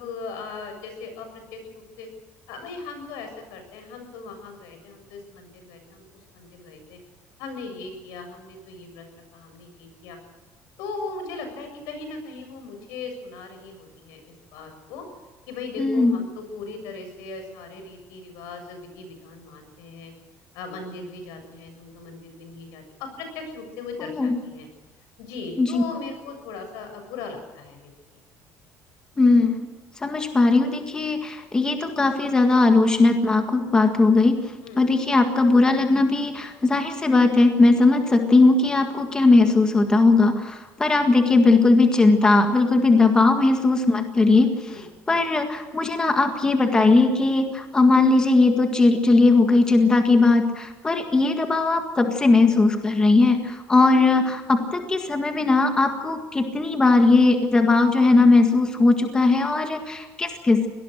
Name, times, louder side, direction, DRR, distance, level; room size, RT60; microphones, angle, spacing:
voice 1, 0.0-2.1 2.5-6.1 6.3-7.0 7.4-10.2 10.8-14.2 14.5-15.0 15.5-20.1 20.5-24.7 25.2-27.9 34.6-34.9 44.7-44.8, left 4 dB, 85° left, 6 dB, 7.3 m, -38 dB
voice 2, 15.8-16.2 24.0-24.4 25.6-25.8 29.2-29.7 30.0-34.4 34.8-44.5 45.1-60.7, left 3 dB, 15° left, 5 dB, 1.8 m, -18 dB
24.5 x 18.5 x 6.5 m, 1.3 s
cardioid pair, 170°, 6 cm